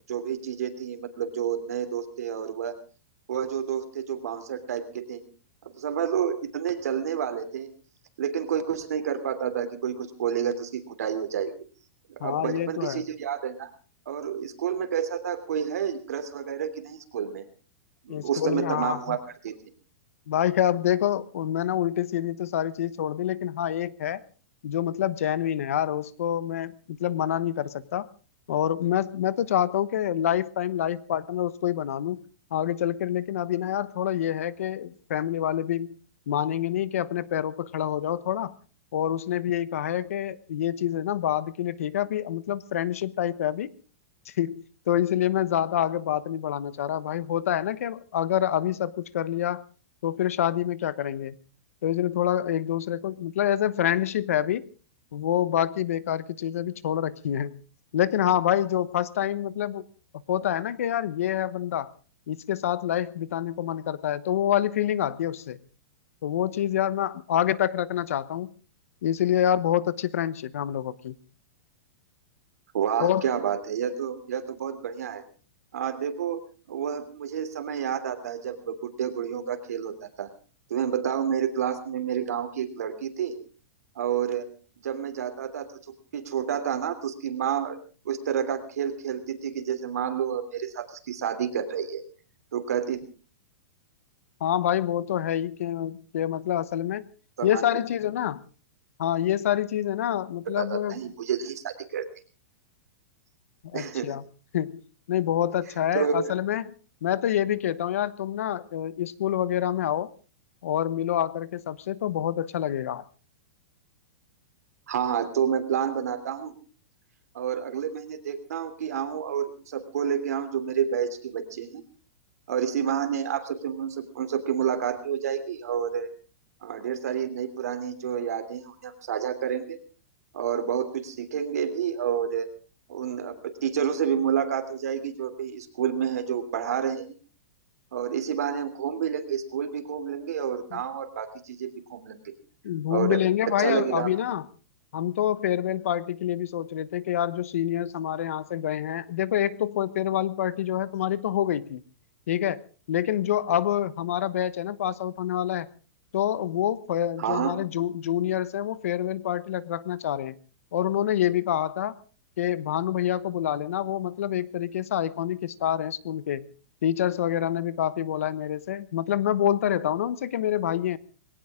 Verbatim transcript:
जो भी चीजें थी, मतलब जो नए दोस्त थे, और वह वह जो दोस्त थे जो बाउंसर टाइप के थे, अब समझ लो इतने जलने वाले थे, लेकिन कोई कुछ नहीं कर पाता था कि कोई कुछ बोलेगा तो उसकी कुटाई हो जाएगी। अब हाँ ये बचपन तो की है। चीजें याद है ना। और स्कूल में कैसा था, कोई है क्रश वगैरह कि नहीं स्कूल में? उस स्कूल समय में तमाम हुआ हाँ करती थी। भाई अब देखो, मैंने उल्टी सीधी तो सारी चीज छोड़ दी, लेकिन हाँ एक है जो मतलब जेन्युइन है यार, उसको मैं मतलब मना नहीं कर सकता। और मैं मैं तो चाहता हूँ कि लाइफ टाइम लाइफ पार्टनर उसको ही बना लूँ आगे चल कर। लेकिन अभी ना यार थोड़ा ये है कि फैमिली वाले भी मानेंगे नहीं कि अपने पैरों पर खड़ा हो जाओ थोड़ा। और उसने भी यही कहा है कि ये चीज है ना बाद के लिए ठीक है, अभी मतलब फ्रेंडशिप टाइप है अभी। तो इसलिए मैं ज्यादा आगे बात नहीं बढ़ाना चाह रहा भाई। होता है ना कि अगर अभी सब कुछ कर लिया तो फिर शादी में क्या करेंगे, तो इसलिए थोड़ा एक दूसरे को मतलब ऐसे फ्रेंडशिप है अभी, वो बाकी बेकार की चीजें भी छोड़ रखी हैं। लेकिन हाँ भाई जो फर्स्ट टाइम मतलब होता है ना कि यार ये है बंदा, इसके साथ लाइफ बिताने को मन करता है, तो वो वाली फीलिंग आती है उससे। तो वो चीज यार मैं आगे तक रखना चाहता हूँ, इसलिए यार बहुत अच्छी फ्रेंडशिप है हम लोगों की। वाह और क्या बात है, यह तो यह तो बहुत बढ़िया है। आ, देखो, वह मुझे समय याद आता है जब गुड्डे गुड़ियों का खेल होता था। तुम्हें बताऊं, मेरे क्लास में मेरे गांव की एक लड़की थी, और जब मैं जाता था तो चूंकि छोटा था ना, तो उसकी माँ उस तरह का खेल खेलती थी कि जैसे मान लो मेरे साथ उसकी शादी कर रही है, तो कहती थी हाँ भाई वो तो है ही कि, कि मतलब असल में ये समझ सारी चीज है ना। हाँ ये सारी चीज है ना मतलब। नहीं, मुझे नहीं शादी करनी। अच्छा। नहीं बहुत अच्छा है तो असल में। मैं तो ये भी कहता हूँ यार तुम ना अ, स्कूल वगैरह में आओ और मिलो आकर के सबसे, तो बहुत अच्छा लगेगा। हाँ हाँ, तो मैं प्लान बनाता हूँ, और अगले महीने देखता हूँ कि आऊँ और सबको लेके आऊँ जो मेरे बैच के बच्चे हैं, और इसी बहाने आप सबसे उन सब उन सबकी मुलाकात भी हो जाएगी, और अ, ढेर सारी नई पुरानी जो यादें हैं उन्हें हम साझा करेंगे, और बहुत कुछ सीखेंगे भी, और उन टीचरों से भी मुलाकात हो जाएगी जो भी स्कूल में है, जो पढ़ा रहे हैं। और इसी बहाने हम घूम भी लेंगे, स्कूल भी घूम लेंगे, और गांव और बाकी चीजें भी घूम लेंगे, घूम और भी लेंगे भाई। अच्छा लगेगा। अभी ना हम तो फेयरवेल पार्टी के लिए भी सोच रहे थे कि यार जो सीनियर्स हमारे यहाँ से गए हैं, देखो एक तो फेयरवेल पार्टी जो है तुम्हारी तो हो गई थी ठीक है, लेकिन जो अब हमारा बैच है ना पास आउट होने वाला है, तो वो फ- जो हमारे हाँ जू, जूनियर्स हैं वो फेयरवेल पार्टी रखना चाह रहे हैं। और उन्होंने ये भी कहा था कि भानु भैया को बुला लेना, वो मतलब एक तरीके से आइकॉनिक स्टार हैं स्कूल के। टीचर्स वगैरह ने भी काफी बोला है मेरे से, मतलब मैं बोलता रहता हूँ ना उनसे कि मेरे भाई हैं,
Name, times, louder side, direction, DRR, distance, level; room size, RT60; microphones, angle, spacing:
voice 1, 0.1-2.7 3.3-5.2 5.6-7.7 8.2-11.5 12.2-13.7 14.1-17.4 18.0-19.2 19.4-19.5 72.7-75.2 75.7-76.4 76.7-80.3 80.7-83.4 83.9-84.5 84.8-85.7 86.1-87.8 88.0-92.0 92.5-93.0 97.4-97.8 100.6-102.1 103.7-104.1 105.9-106.3 114.9-116.6 117.3-121.8 122.5-126.1 126.6-129.8 130.3-132.5 132.9-133.3 133.6-137.1 137.9-142.3 142.9-144.1 157.2-157.6, right 8 dB, 80° right, 9 dB, 3.1 m, -29 dB
voice 2, 12.2-13.0 18.1-19.2 20.3-24.2 24.6-28.1 28.5-32.2 32.5-35.9 36.3-38.5 38.9-43.7 44.4-44.6 44.9-49.6 50.0-51.4 51.8-54.6 55.1-57.6 57.9-59.8 60.3-61.9 62.3-65.6 66.2-68.5 69.0-71.1 73.0-73.3 94.4-97.0 97.4-98.4 99.0-101.0 103.7-104.2 104.5-104.8 105.1-106.7 107.0-110.1 110.6-113.0 140.7-140.8 142.6-144.4 144.9-151.8 152.3-152.6 152.9-155.7 156.1-160.4 160.7-161.9 162.4-166.5 166.8-171.0, left 11 dB, 65° left, 18 dB, 1.0 m, -27 dB
20.0 x 18.0 x 3.7 m, 0.37 s
supercardioid pair, 175°, 8 cm